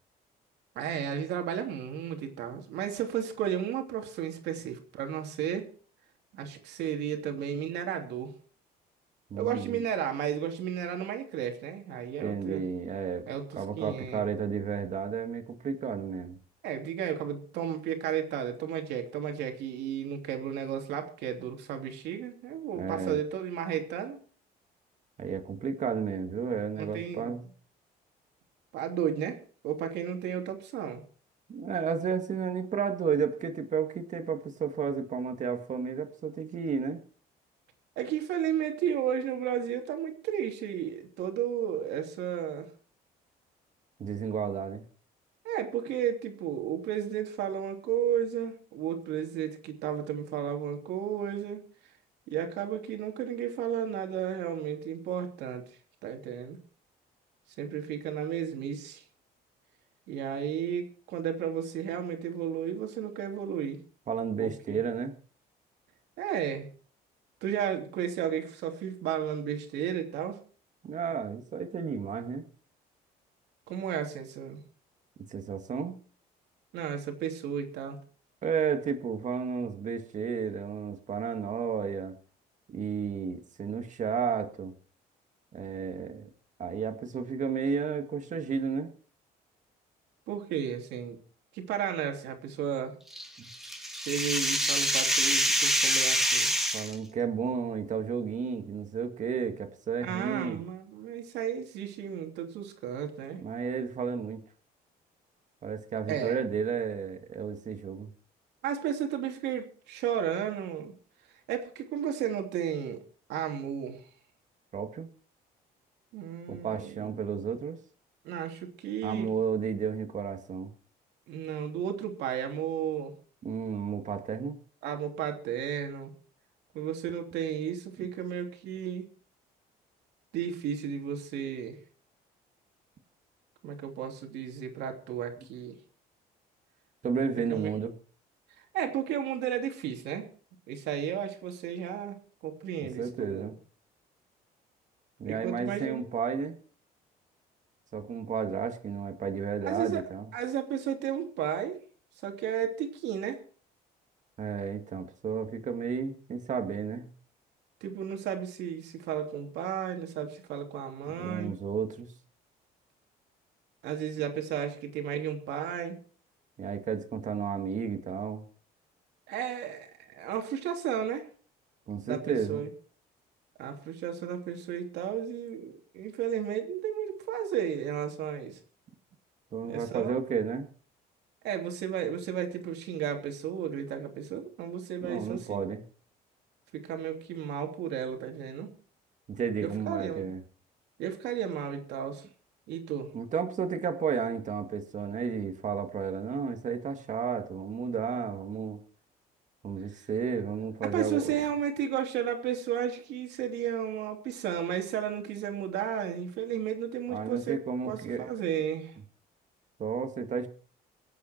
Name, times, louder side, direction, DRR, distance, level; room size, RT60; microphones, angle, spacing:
voice 1, 0.7-5.7 6.3-8.3 9.3-12.6 13.3-14.2 16.6-24.2 26.8-27.3 28.7-29.4 29.6-31.0 38.0-42.7 45.4-51.6 52.3-55.6 56.0-56.6 57.6-59.0 60.1-63.8 64.4-64.8 66.2-66.7 67.4-70.4 73.7-74.6 76.7-78.0 90.3-91.2 91.5-92.9 93.9-96.5 100.0-103.4 106.1-106.4 108.6-110.9 111.5-113.0 113.3-114.0 116.1-117.1 118.2-119.3 121.3-123.1 124.8-126.1 126.7-129.0 130.3-131.8 133.6-135.8 137.5-137.7 138.7-140.3 140.7-143.5 145.3-146.0 149.6-150.0 150.3-151.8 152.2-153.4 157.8-161.5 163.8-166.0 169.3-171.3 172.0-172.7 173.6-178.6 179.7-180.1 181.4-185.7 186.7-188.7 189.6-190.3 191.0-192.3 192.7-193.1 200.9-207.6 207.8-208.9, right 9 dB, 80° right, 4 dB, 3.0 m, -33 dB
voice 2, 9.3-9.8 12.2-13.3 13.6-16.4 22.8-23.2 25.2-27.4 31.5-37.0 44.0-44.9 64.1-65.1 70.8-72.5 75.3-76.0 78.4-82.2 82.7-84.7 85.5-86.3 86.6-88.9 93.4-93.5 96.7-100.6 103.4-104.4 105.6-108.1 114.7-115.1 116.5-117.8 119.0-120.7 123.4-124.6 128.0-128.1 137.0-137.9 142.8-143.6 145.2-146.6 147.9-150.3 154.4-157.1 161.1-162.1 166.6-168.4 171.9-172.7 179.5-180.7 185.0-185.8 189.3-190.4 193.1-198.8 199.6-201.4 207.1-208.3 209.8-210.5, right 6 dB, 45° right, 6 dB, 2.1 m, -32 dB
sound 1, 93.1-96.9, equal, ahead, 2.7 m, -26 dB
23.5 x 8.3 x 4.5 m, 0.43 s
cardioid pair, 110°, 17 cm